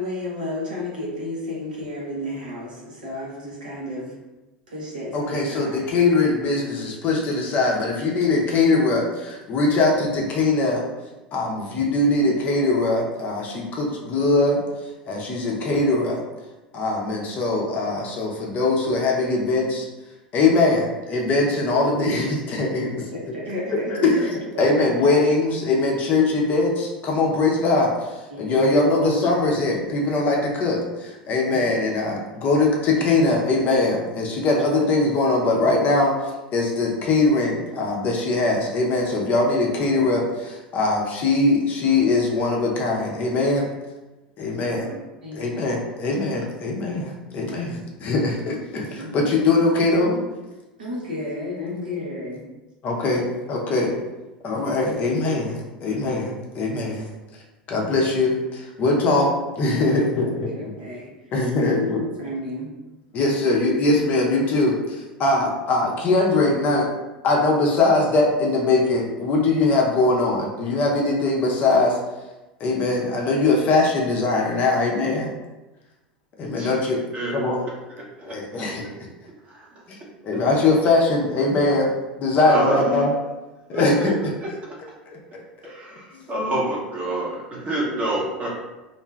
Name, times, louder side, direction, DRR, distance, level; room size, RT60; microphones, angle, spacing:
voice 1, 0.0-4.2 4.7-5.9 22.9-23.1 23.3-23.9 24.5-24.8 28.3-29.3 44.7-45.8 49.0-49.4 50.8-52.4 58.9-59.4 59.9-61.1 61.6-62.7, left 1 dB, 70° right, -5 dB, 0.9 m, -32 dB
voice 2, 5.1-10.8 11.3-14.6 15.1-16.2 16.7-19.9 20.3-22.9 23.7-24.2 24.6-27.9 28.4-36.1 36.5-43.7 44.4-44.9 45.3-50.2 51.6-51.8 52.8-54.0 54.4-57.1 57.7-60.5 61.3-62.0 63.1-66.9 67.2-72.0 72.6-75.3 76.4-77.0 77.3-77.6 78.2-78.8 79.9-80.0 80.2-83.1 83.7-84.2 87.9-88.0, left 2 dB, 35° left, -2 dB, 0.6 m, -21 dB
voice 3, 78.2-78.6 79.4-79.8 82.4-83.0 83.7-84.0 84.4-84.5 85.6-88.5, right 1 dB, 30° right, -4 dB, 0.9 m, -27 dB
2.5 x 2.2 x 3.1 m, 1.1 s
figure-of-eight pair, 75°, 5 cm